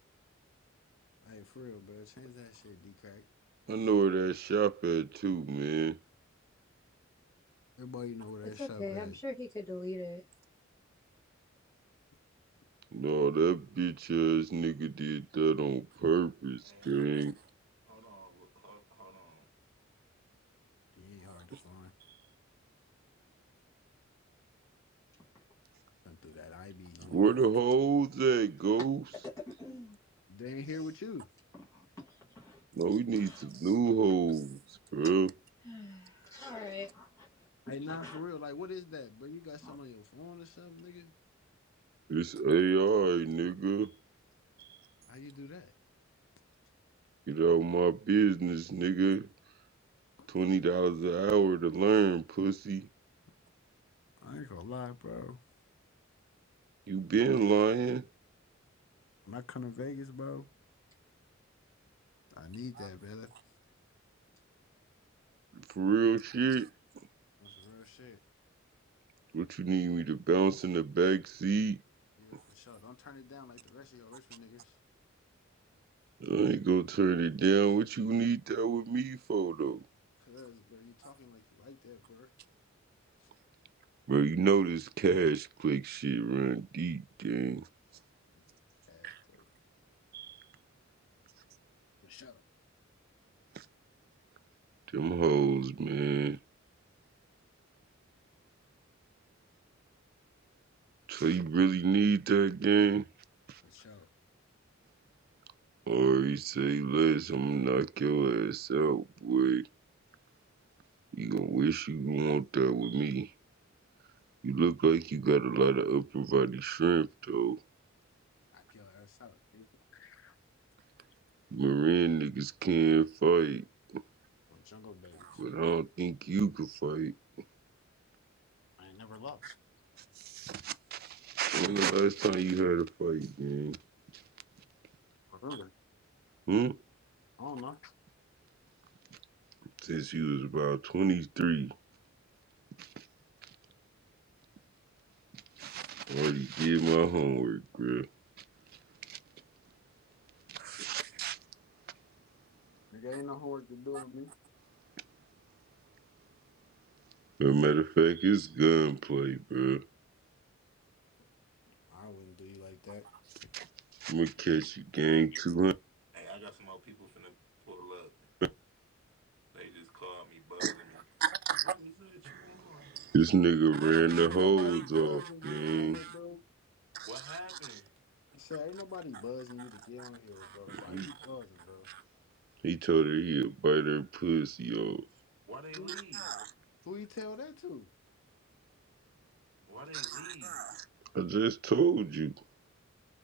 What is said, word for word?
Hey, for real, bro. Change that shit, D-Crack. I know where that shop at, too, man. Everybody know where that it's shop okay. at. I'm sure he could delete it. No, that bitch ass nigga did that on purpose, gang. Hold on, hold, hold on. He ain't hard to find. Come through that I B. Where the hoes at, Ghost? They ain't here with you. No, we need some new hoes, bro. Alright. Hey, nah, for real. Like, what is that, bro? You got something on your phone or something, nigga? It's A I, nigga. How you do that? Get out my business, nigga. twenty dollars an hour to learn, pussy. I ain't gonna lie, bro. You been lying. When I come to Vegas, bro, I need that, brother. For real shit? That's real shit. What you need me to bounce in the back seat? Yeah, for sure. Don't turn it down like the rest of your Richmond niggas. I ain't gonna turn it down. What you need that with me for, though? Cause, bro, you talking like you like that, bro. Bro, you know this cash click shit run deep, gang. For sure. Them hoes, man. So you really need that, gang? For sure. Or you say less, I'm gonna knock your ass out, boy. You gonna wish you want that with me. You look like you got a lot of upper body shrimp, though. Knock your ass out, dude. Marine niggas can't fight. Jungle baby. But I don't think you can fight. I ain't never lost. When the last time you had a fight, gang? Remember? Hmm? I don't know. Since you was about twenty-three. I already did my homework, bro. There ain't no homework to do with me. As a matter of fact, it's gunplay, bro. I wouldn't do you like that. I'm gonna catch you, gang, two hundred. Hey, I got some more people finna pull up. They just called me, buzzing me. This nigga ran the hoes off, gang. What happened? I said, ain't nobody buzzing you to get on here, bro. Why you buzzing, bro? He told her he'd bite her pussy off. Why they leave? Who you tell that to? Why they leave? I just told you.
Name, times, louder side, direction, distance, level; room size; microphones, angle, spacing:
voice 1, 1.2-3.2 7.8-9.2 21.0-21.9 26.0-27.3 30.3-31.3 37.7-41.1 45.1-45.7 50.2-50.3 54.2-55.4 59.2-60.5 62.3-63.3 67.4-68.2 72.2-74.7 80.2-82.3 88.9-89.4 92.0-92.4 103.6-104.1 118.5-119.7 119.9-120.3 124.5-125.4 128.8-129.6 135.3-135.7 137.4-137.9 152.9-154.3 161.9-163.1 174.2-176.4 178.3-181.9 185.7-185.9 186.9-187.9, left 5 dB, 75° left, 0.5 m, -44 dB
voice 2, 3.7-6.0 12.9-17.3 27.1-29.0 32.8-34.6 34.9-35.3 42.1-43.9 47.3-49.3 50.3-52.9 56.9-58.0 65.8-66.7 69.3-71.8 76.2-79.8 84.1-87.6 89.0-89.2 90.1-90.3 94.9-96.4 101.1-103.1 105.9-109.6 111.2-113.3 114.4-117.6 121.5-123.6 125.4-127.1 130.3-131.1 131.3-133.8 136.5-136.7 139.8-141.7 145.6-148.1 149.1-149.2 150.5-151.4 157.4-159.8 163.5-163.7 164.0-165.7 170.6-170.7 171.2-171.7 173.1-176.1 176.9-177.1 180.7-181.1 181.9-182.0 182.6-185.0 186.2-186.4 190.1-190.2 190.5-190.7 191.1-192.3, right 6 dB, 50° right, 0.3 m, -28 dB
voice 3, 8.6-10.2 29.2-30.0 31.7-32.1 32.3-32.6 33.1-33.5 35.6-37.3 37.9-38.2 39.6-39.7, left 2 dB, 15° left, 0.9 m, -43 dB
voice 4, 16.6-17.3 17.9-19.5 166.1-167.4 167.7-168.1 169.5-171.0 171.6-172.9 177.1-177.9 185.5-186.3 189.7-190.7, right 2 dB, 90° right, 1.0 m, -49 dB
3.5 x 2.4 x 2.5 m
head